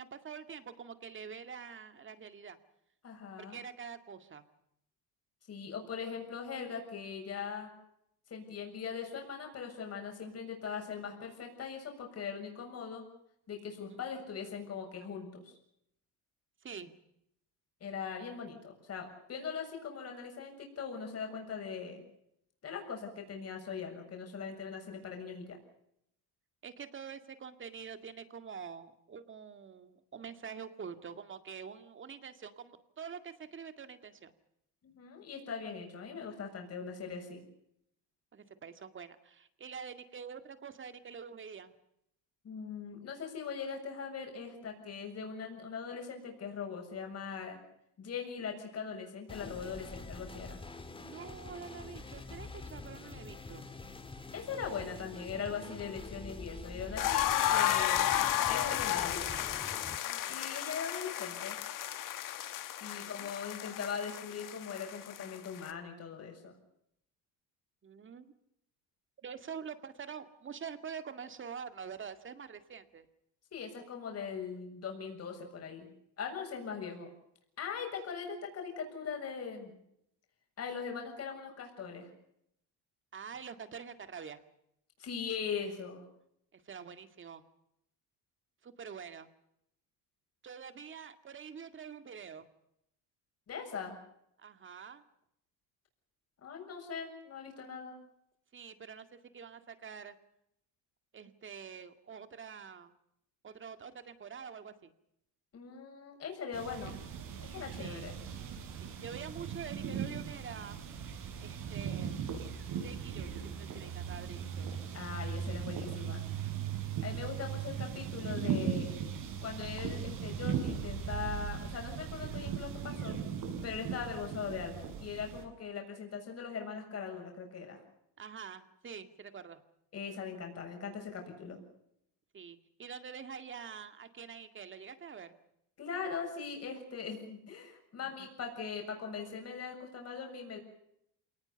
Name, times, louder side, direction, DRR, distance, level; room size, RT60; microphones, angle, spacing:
voice 1, 0.0-2.6 3.4-4.4 16.6-16.9 26.6-34.3 38.3-41.7 51.0-53.7 60.0-60.4 62.9-63.3 67.8-68.3 69.2-73.1 83.1-84.4 86.5-87.4 88.6-89.3 90.4-92.5 94.4-95.0 98.5-100.2 101.1-102.9 103.4-104.9 107.8-108.1 108.8-110.8 111.4-112.3 112.8-114.8 128.2-129.6 132.3-135.3 138.0-138.3, right 6 dB, 30° right, 9 dB, 2.1 m, -46 dB
voice 2, 3.0-3.6 5.5-7.7 8.3-13.0 13.5-15.5 17.8-22.0 22.6-25.6 34.8-37.4 42.4-47.6 48.0-50.6 54.3-58.0 58.5-59.4 60.3-61.6 62.8-66.5 73.5-75.9 76.2-77.1 77.6-79.8 80.6-82.1 85.0-86.1 93.5-94.0 96.4-97.9 105.5-107.0 107.4-108.2 114.9-116.2 117.0-119.0 119.4-123.2 123.6-127.8 129.9-131.6 135.8-140.6, left 6 dB, 40° left, 3 dB, 7.0 m, -40 dB
sound 1, 49.3-59.9, left 3 dB, 15° left, 1.8 m, -46 dB
sound 2, 57.0-65.7, left 12 dB, 55° left, 1.8 m, -33 dB
sound 3, 106.5-125.4, right 7 dB, 60° right, 6.8 m, -38 dB
28.0 x 19.0 x 6.9 m, 0.76 s
cardioid pair, 140°, 38 cm